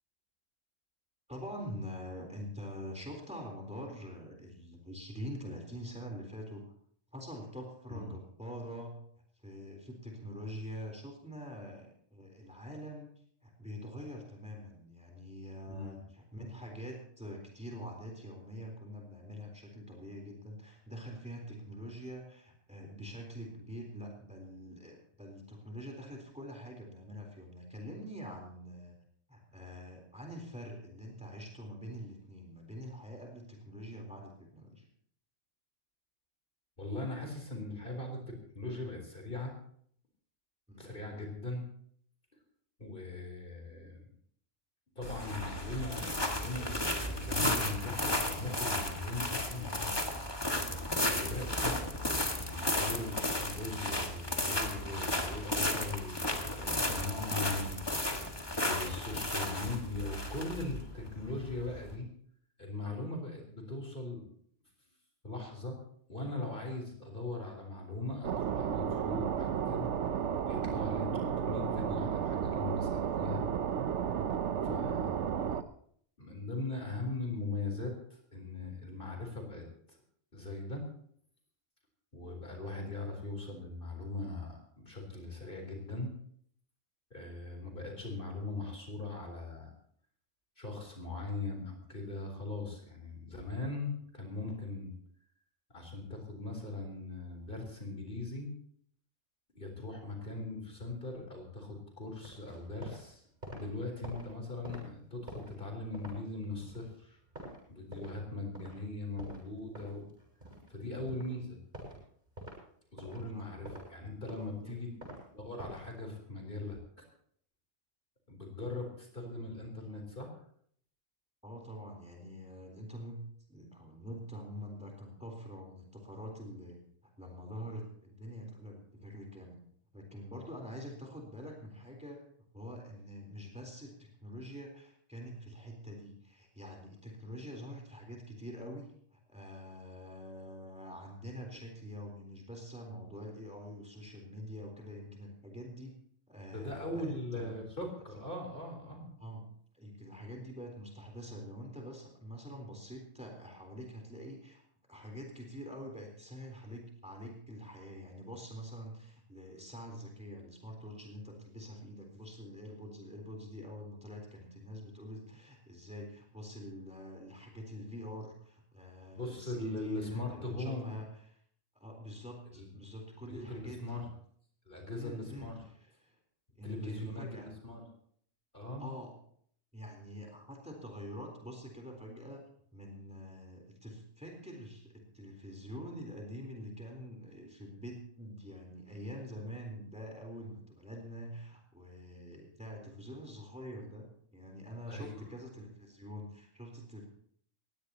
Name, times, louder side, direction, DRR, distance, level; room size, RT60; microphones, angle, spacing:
voice 1, 1.3-6.7 7.1-9.0 9.4-13.1 13.4-29.0 29.3-34.9 40.7-40.9 113.1-113.6 114.6-114.8 121.4-123.2 123.5-126.8 127.2-129.6 129.9-132.2 132.5-146.0 146.3-147.6 148.2-148.3 149.2-149.5 149.7-154.6 154.9-171.4 171.7-174.1 174.9-176.2 176.6-177.5 178.8-179.1 179.7-182.4 182.7-197.1, equal, 5° right, 1 dB, 3.8 m, -45 dB
voice 2, 15.7-16.0 36.8-39.5 40.8-41.6 42.8-44.0 45.0-50.0 51.0-51.7 52.4-58.2 58.6-62.1 62.6-64.2 65.2-65.8 66.1-69.9 70.4-73.4 74.6-75.6 76.2-77.9 78.3-80.0 80.3-80.8 82.1-84.6 84.8-86.1 87.1-89.7 90.6-94.9 95.7-98.5 99.5-103.2 103.5-107.2 107.7-110.1 110.7-111.6 112.9-114.9 115.3-117.1 118.3-120.3 146.5-149.1 169.1-170.9 172.5-172.7 173.3-174.1 174.7-175.6 176.6-177.8 178.5-178.9 194.9-195.2, left 2 dB, 45° left, 2 dB, 4.2 m, -40 dB
sound 1, 45.0-61.9, left 1 dB, 20° left, 1.8 m, -34 dB
sound 2, 68.2-75.6, right 8 dB, 75° right, 1.1 m, -33 dB
sound 3, 102.2-103.1 103.3-108.3 108.5-108.8 109.2-110.7 111.1-111.3 111.7-112.0 112.4-112.6 113.0-113.9 114.2-115.2 115.6-115.9, equal, 40° right, 7.8 m, -47 dB
21.0 x 16.5 x 2.9 m, 0.62 s
omnidirectional pair, 1.2 m